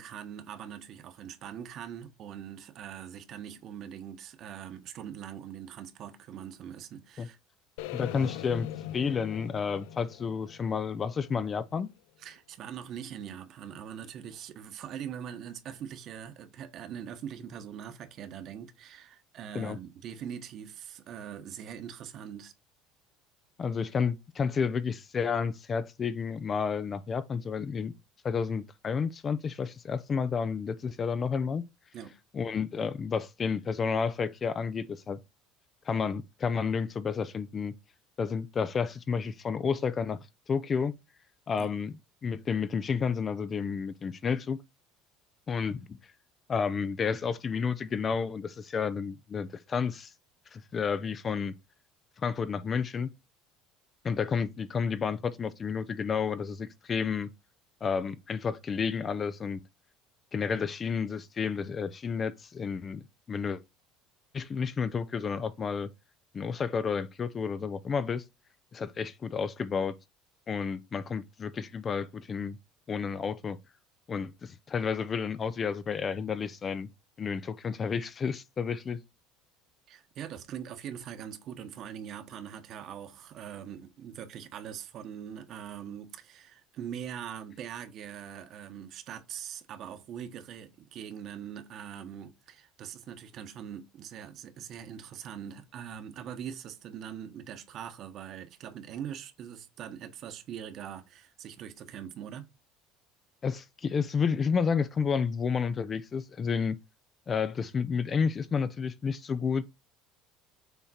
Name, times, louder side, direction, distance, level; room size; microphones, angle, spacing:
voice 1, 0.0-7.4 12.2-22.5 31.9-32.1 41.6-41.7 79.9-102.5, right 9 dB, 45° right, 1.1 m, -42 dB
sound 1, 7.8-11.8, left 13 dB, 85° left, 0.5 m, -41 dB
voice 2, 7.9-8.7 8.9-11.9 19.5-19.8 23.6-27.9 28.2-31.6 32.3-35.2 35.9-37.7 38.2-40.2 40.5-40.9 41.5-41.9 42.2-44.6 45.5-46.0 46.5-50.1 50.5-51.5 52.2-53.1 54.0-57.3 57.8-59.6 60.3-63.0 63.3-63.6 64.3-65.9 66.3-68.2 68.7-69.9 70.5-72.6 72.9-73.6 74.1-76.9 77.2-79.0 103.4-106.8 107.3-109.7, left 6 dB, 25° left, 0.4 m, -31 dB
7.0 x 3.6 x 4.2 m
cardioid pair, 150°, 0 cm